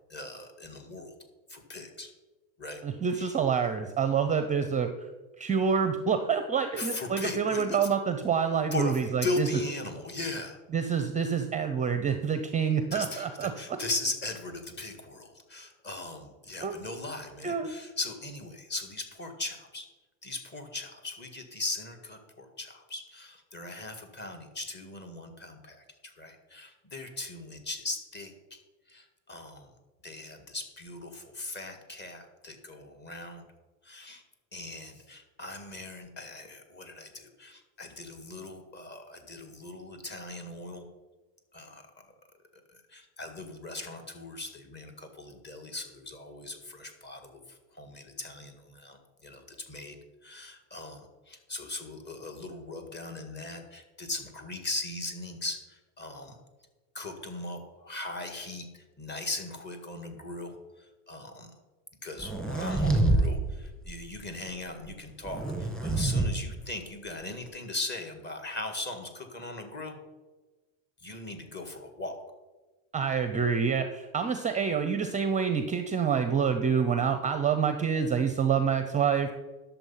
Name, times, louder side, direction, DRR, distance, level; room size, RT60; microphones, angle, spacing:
voice 1, 0.1-1.1 1.5-2.1 2.6-2.8 3.2-3.3 6.7-7.9 8.7-10.6 12.9-19.9 20.2-28.6 28.9-29.7 30.0-33.4 33.8-34.2 34.5-40.8 41.5-41.9 42.7-50.0 50.2-56.4 56.9-61.5 62.0-70.0 71.0-72.2, left 2 dB, 25° left, 5 dB, 1.9 m, -39 dB
voice 2, 2.8-5.1 5.4-9.5 10.7-13.8 16.6-16.7 17.4-17.7 72.9-79.3, right 6 dB, 15° right, 8 dB, 0.6 m, -27 dB
sound 1, 62.2-63.3 63.6-64.0 65.2-66.3, right 2 dB, ahead, 1.7 m, -26 dB
10.5 x 7.1 x 5.6 m, 1.2 s
supercardioid pair, 130°, 43 cm